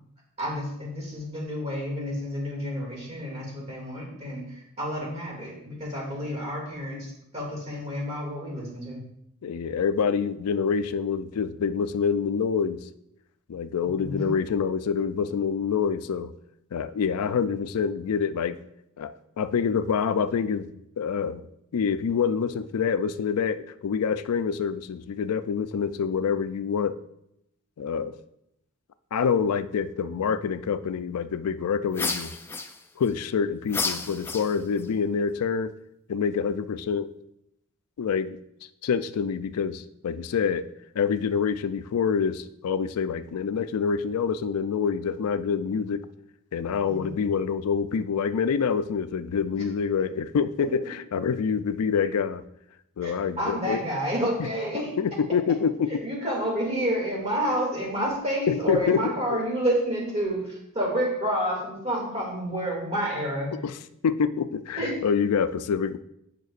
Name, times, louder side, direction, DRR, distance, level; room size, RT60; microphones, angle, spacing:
voice 1, 0.4-9.0 13.8-14.3 46.9-47.2 53.0-55.0 56.0-63.5 64.8-64.9, equal, 30° right, -2 dB, 2.3 m, -29 dB
voice 2, 9.4-12.8 13.5-16.3 16.7-18.6 19.0-21.5 21.7-27.0 27.8-28.1 29.1-32.3 33.0-35.7 36.1-37.1 38.0-38.4 38.8-40.6 41.0-46.1 46.5-52.4 53.0-53.8 54.4-54.5 55.0-55.9 58.5-59.4 63.6-63.7 64.0-66.0, left 6 dB, 90° left, 13 dB, 0.4 m, -26 dB
sound 1, 31.9-33.1 33.7-34.9, left 4 dB, 10° left, 0.3 m, -31 dB
9.1 x 5.9 x 2.5 m, 0.79 s
head